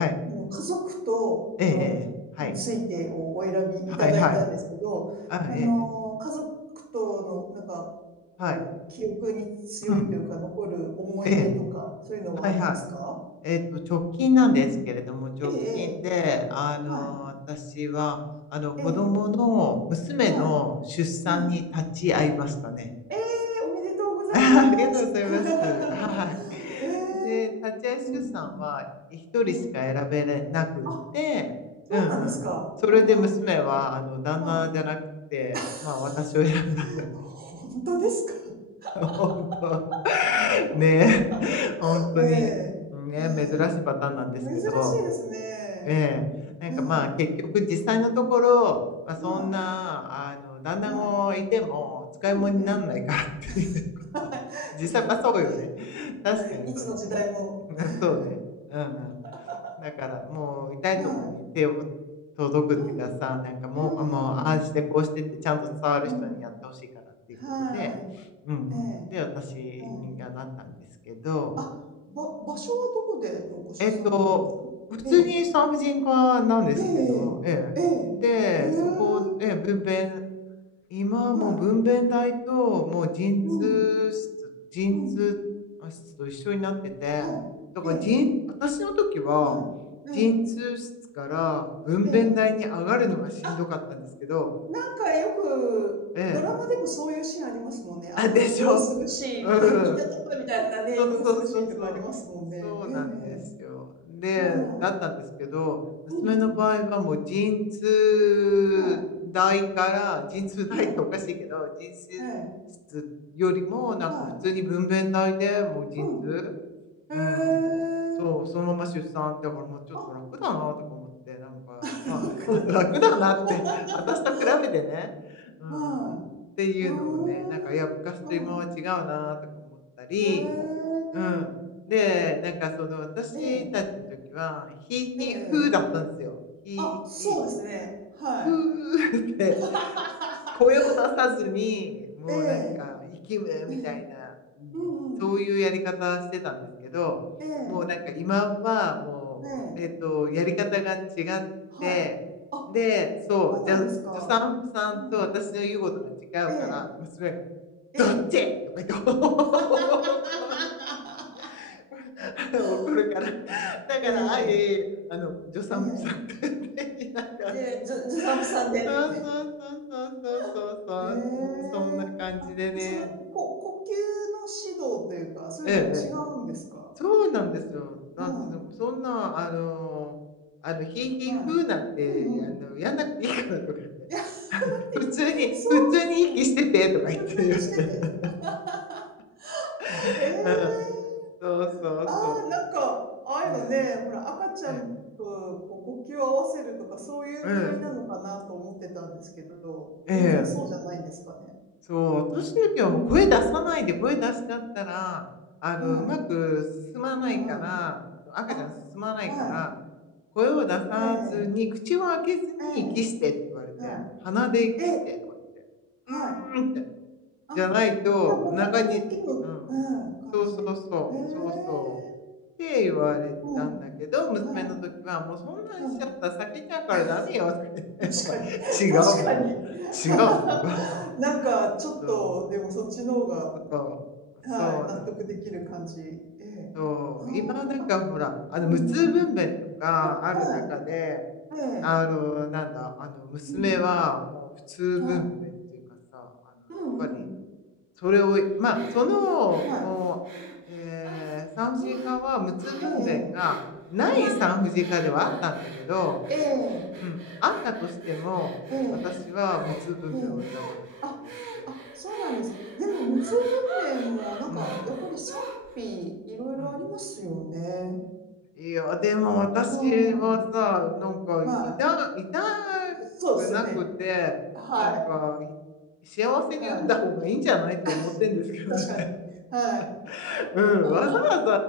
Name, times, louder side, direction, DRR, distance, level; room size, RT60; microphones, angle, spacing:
voice 1, 0.3-1.9 2.4-6.4 6.9-7.9 8.4-8.7 9.0-13.1 14.5-14.7 15.4-16.0 16.8-17.1 18.8-19.1 20.2-20.5 21.3-21.5 23.1-24.9 25.2-27.4 28.1-28.6 29.4-29.6 30.8-31.0 31.9-33.3 34.4-34.7 35.5-36.2 36.8-38.5 38.8-39.2 39.9-40.2 41.8-42.8 43.2-43.7 44.4-45.9 46.7-47.1 49.2-49.5 50.8-51.1 52.3-52.8 53.4-53.6 54.1-55.1 55.4-55.6 56.3-58.3 59.2-59.7 60.9-61.3 62.8-63.1 63.7-64.6 66.0-66.3 67.4-68.1 68.7-69.1 69.8-70.1 71.6-71.7 72.1-74.5 75.0-75.2 76.8-77.3 77.8-78.1 78.5-79.3 81.3-81.6 83.4-83.8 84.9-85.2 87.2-87.4 87.8-88.1 89.4-89.6 90.0-90.3 92.0-92.3 93.4-93.6 94.7-96.0 96.3-103.4 104.3-104.8 106.1-106.6 108.7-109.0 110.7-110.9 112.2-112.5 114.1-114.4 116.0-116.3 117.1-118.2 119.9-120.1 121.8-122.8 123.1-124.6 125.7-126.2 126.8-127.8 128.2-128.5 130.2-131.5 133.3-133.7 135.2-135.6 136.8-138.5 139.6-141.0 142.3-142.8 143.7-144.0 144.7-145.3 147.4-147.8 149.4-149.8 151.7-152.0 152.5-152.7 153.5-154.4 154.9-155.3 156.5-156.8 157.9-158.2 159.5-161.5 162.6-163.0 164.0-164.5 165.7-166.1 167.4-169.2 170.3-170.5 171.0-172.1 172.4-172.5 172.7-176.9 178.2-178.6 181.2-181.5 182.1-182.5 184.1-185.9 186.2-186.4 187.2-188.0 188.4-189.1 189.4-191.3 191.7-194.9 195.2-201.5 202.9-203.4 205.8-206.2 207.2-207.7 208.5-208.6 209.2-209.6 210.9-211.4 212.6-213.0 213.8-214.0 214.8-215.0 216.1-216.4 217.5-217.7 218.2-219.4 219.7-220.7 221.1-222.1 223.4-223.7 224.4-224.8 225.8-226.0 226.9-227.1 228.0-233.7 234.4-236.7 237.2-237.7 238.6-239.1 240.0-240.6 241.5-241.9 243.5-243.8 245.0-245.3 246.7-247.3 249.6-249.9 252.8-253.3 254.1-254.3 255.2-255.3 256.3-256.9 258.7-259.1 260.1-260.4 261.0-261.2 261.7-262.5 262.8-268.0 269.7-270.4 271.4-271.8 273.2-273.8 274.5-275.1 276.6-276.9 277.8-278.2 278.7-279.1 279.5-279.9 280.3-280.4 280.8-281.2, right 2 dB, 30° right, 3 dB, 0.7 m, -30 dB
voice 2, 1.6-2.1 2.4-2.5 4.0-4.3 5.3-5.7 8.4-8.6 9.9-10.0 11.2-11.5 12.4-12.8 13.4-13.6 13.9-18.2 18.5-22.9 24.3-27.0 27.2-28.9 29.1-30.9 31.1-31.5 31.9-32.4 32.8-35.0 35.3-35.6 35.8-37.0 39.0-39.8 40.0-42.5 42.9-44.9 45.8-46.2 46.6-47.3 47.5-48.8 49.1-53.7 54.7-56.9 57.7-58.4 58.7-59.1 59.8-61.8 62.4-64.6 64.9-66.7 67.7-67.9 68.4-70.7 71.1-71.5 73.8-74.4 75.1-77.7 78.2-78.7 79.0-80.2 80.9-84.3 84.7-85.4 85.8-85.9 86.2-86.7 87.0-87.3 87.8-88.3 88.6-89.6 90.1-90.9 91.2-93.6 93.9-94.6 96.2-96.4 98.2-98.8 99.4-100.0 101.0-102.0 102.6-105.1 105.4-105.8 106.2-109.0 109.2-111.2 111.5-112.3 112.9-113.0 113.3-114.1 114.4-116.4 117.1-117.5 118.2-119.8 120.1-123.6 123.9-125.1 125.3-126.0 126.6-129.4 130.0-130.5 131.1-131.5 131.9-136.3 136.6-136.9 137.2-137.3 138.4-139.6 140.6-144.3 144.6-144.8 145.2-147.2 147.7-149.5 149.8-151.4 151.8-152.2 152.7-153.9 154.1-156.9 157.2-157.4 158.0-158.5 158.7-160.6 161.4-164.8 165.1-166.2 166.4-166.5 166.8-167.6 168.2-168.6 168.9-173.1 175.6-176.1 177.0-180.1 180.6-183.6 184.5-184.6 185.2-188.1 189.8-190.7 191.4-192.4 194.7-194.8 197.4-197.7 200.1-200.5 201.9-205.2 205.6-206.6 206.9-208.0 208.3-209.7 210.4-214.0 214.2-214.7 216.1-216.6 217.6-219.0 219.4-219.6 220.3-221.1 221.4-222.0 222.6-224.8 225.0-227.5 228.0-228.1 228.5-229.3 229.9-230.3 230.6-230.8 232.0-232.3 233.7-234.0 234.6-234.9 236.7-239.5 239.8-241.2 241.8-245.8 246.1-246.3 247.0-247.2 248.0-250.2 250.7-253.6 253.9-256.2 257.0-258.5 259.0-260.8 261.6-261.7 264.5-264.8 266.6-266.7 268.6-271.5 271.8-273.1 273.4-274.3 274.8-275.5 276.1-279.0 280.1-281.6, left 5 dB, 65° left, 8 dB, 0.5 m, -26 dB
sound 1, 248.7-251.4 251.8-252.3 252.6-252.9 253.4-253.7 254.1-265.8, right 3 dB, 80° right, 0.7 m, -40 dB
3.4 x 2.1 x 3.4 m, 1.2 s
cardioid pair, 95°, 33 cm